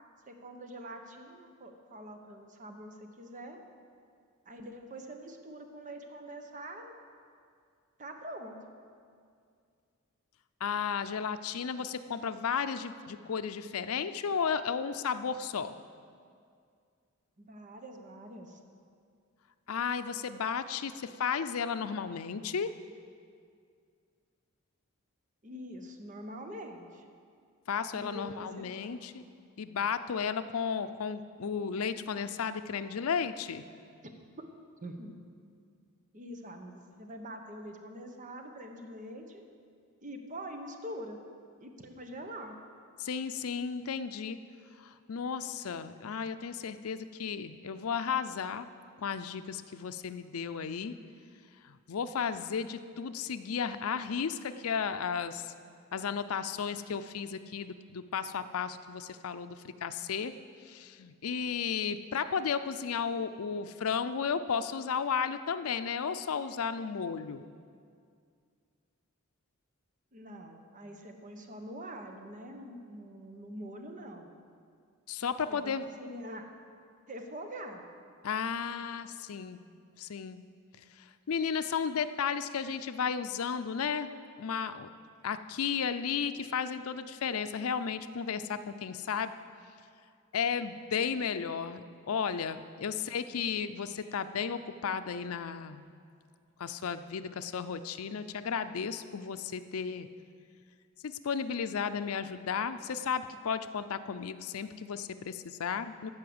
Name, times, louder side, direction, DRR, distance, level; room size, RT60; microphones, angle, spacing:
voice 1, 0.3-3.6 4.5-6.9 8.0-8.7 17.4-18.6 25.4-27.0 27.9-29.0 34.0-34.1 34.8-35.2 36.1-39.4 40.0-41.2 41.6-42.6 70.1-74.3 75.5-76.5 77.1-77.8, equal, 35° right, 5 dB, 1.0 m, -44 dB
voice 2, 10.6-15.7 19.7-22.7 27.7-29.2 29.6-33.6 43.0-44.4 44.8-48.7 49.0-51.0 51.7-55.5 55.9-60.3 60.6-67.4 75.1-75.8 78.2-79.6 80.0-80.4 81.3-84.1 84.4-84.9 85.2-89.3 90.3-95.9 96.6-100.1 101.0-106.1, left 6 dB, 85° left, 10 dB, 0.5 m, -34 dB
13.5 x 5.7 x 7.8 m, 2.3 s
head